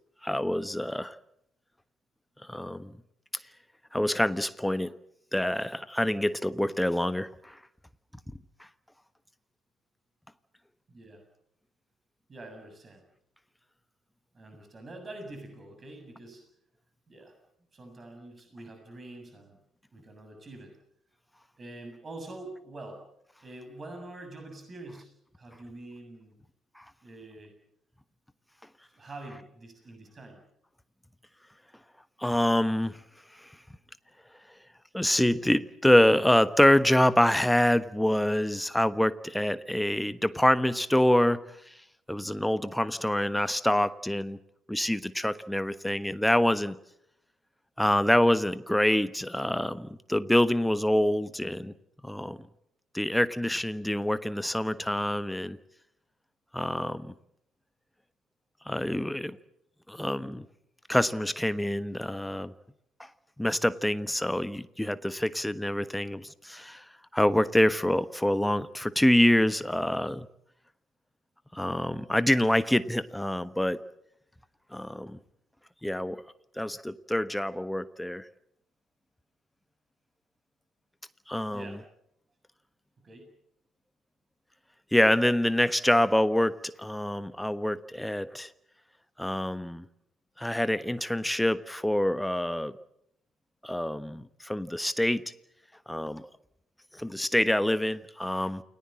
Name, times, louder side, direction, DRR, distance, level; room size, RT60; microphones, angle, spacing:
voice 1, 0.2-1.2 2.5-2.9 3.9-4.9 5.3-7.5 32.2-33.0 34.9-41.4 42.1-44.4 44.7-46.8 47.8-51.7 52.0-52.4 52.9-55.6 56.5-57.1 58.7-59.4 59.9-60.5 60.9-62.5 63.4-66.8 67.1-70.3 71.5-73.8 74.7-75.2 75.8-76.2 76.6-78.3 81.3-81.8 84.9-88.5 89.2-89.8 90.4-92.8 93.6-95.2 95.9-96.2 96.9-98.6, left 1 dB, 5° left, 14 dB, 1.2 m, -26 dB
voice 2, 10.9-11.2 12.3-13.0 14.3-16.4 17.1-17.3 17.7-19.6 19.9-20.7 21.6-23.0 23.4-25.1 25.4-26.3 27.0-27.5 29.0-30.4 81.5-81.8 83.0-83.3, right 2 dB, 35° right, 5 dB, 7.2 m, -45 dB
29.5 x 19.0 x 7.6 m, 0.75 s
figure-of-eight pair, 50°, 0 cm